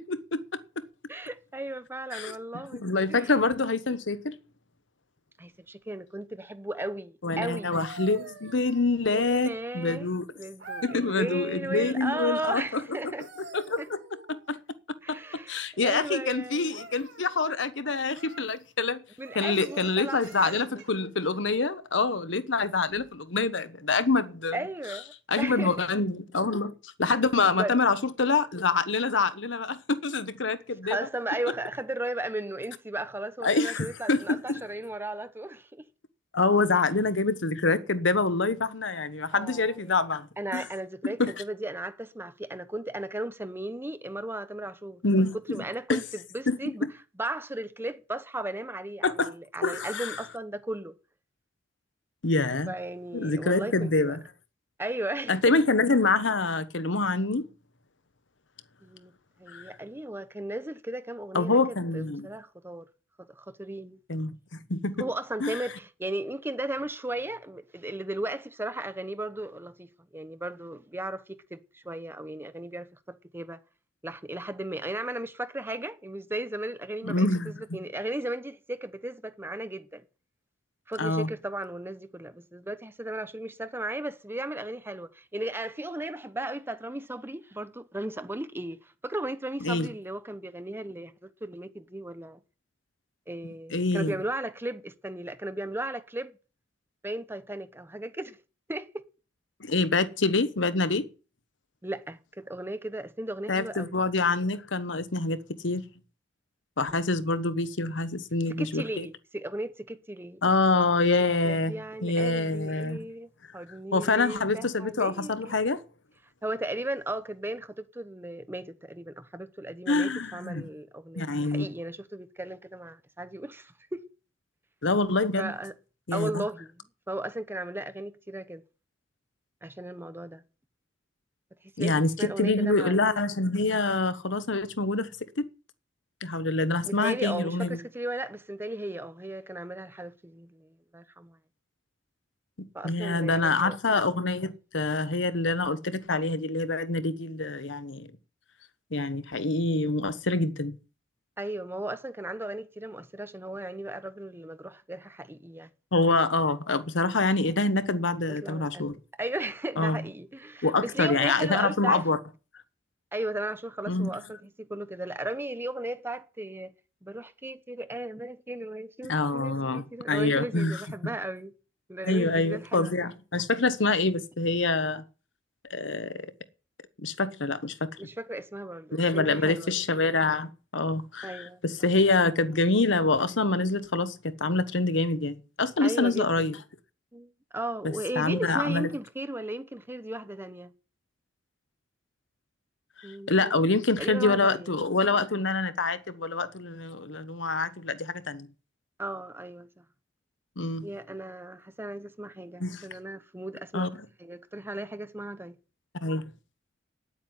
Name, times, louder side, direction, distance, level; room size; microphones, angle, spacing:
voice 1, 0.1-0.4 2.1-2.3 2.7-4.4 7.2-10.2 10.8-13.1 13.5-14.0 14.5-14.6 15.1-15.2 15.5-19.0 19.3-24.6 25.3-26.7 27.0-31.0 33.4-34.6 36.3-40.3 40.5-40.6 41.0-41.3 45.0-45.6 45.9-46.0 46.5-46.6 49.0-49.3 49.6-50.1 52.2-52.7 53.1-54.2 55.3-57.5 59.5-59.6 61.3-62.3 64.1-64.3 64.7-64.9 65.4-65.5 77.0-77.8 81.0-81.3 89.6-89.9 93.7-94.1 99.6-101.1 103.5-105.4 105.6-105.8 106.8-109.1 110.4-111.7 112.0-113.0 113.9-115.8 119.9-120.7 121.2-121.7 124.8-125.5 126.1-126.4 131.8-135.1 136.2-137.8 142.6-148.1 148.9-150.8 155.9-158.9 159.8-160.0 160.6-162.2 163.9-164.1 169.1-170.8 172.0-175.0 175.7-176.2 177.0-177.9 178.9-186.6 187.8-188.9 193.3-198.5 200.6-200.8 202.6-202.8 203.7-203.9 206.0-206.2, left 3 dB, 90° left, 1.1 m, -26 dB
voice 2, 1.1-2.8 3.1-3.3 5.4-7.8 9.1-10.1 10.4-13.3 13.8-13.9 15.0-16.7 19.2-20.8 24.5-25.7 27.5-27.8 30.8-35.9 39.3-40.0 40.4-46.9 47.2-50.9 52.7-54.2 54.8-55.3 58.8-59.1 59.4-62.9 63.2-64.0 65.0-73.6 74.0-80.0 80.9-92.4 93.3-96.4 97.0-98.4 98.7-99.0 101.8-104.0 106.9-107.0 108.6-110.4 111.4-115.5 116.4-124.0 125.4-125.7 126.1-126.7 127.1-128.6 129.6-130.4 131.8-133.0 136.8-141.4 142.7-143.8 151.4-155.7 158.3-162.1 163.1-166.7 167.0-171.5 171.9-173.0 178.0-179.8 181.2-181.6 185.8-186.5 187.1-190.7 193.0-193.6 194.0-194.7 199.0-199.8 200.8-205.6, right 1 dB, 15° right, 0.9 m, -36 dB
sound 1, 7.5-9.5 10.6-11.6 13.0-14.6 16.7-17.3 18.1-18.5 19.2-21.0 22.9-23.1, right 2 dB, 70° right, 2.8 m, -45 dB
9.6 x 8.5 x 9.7 m
head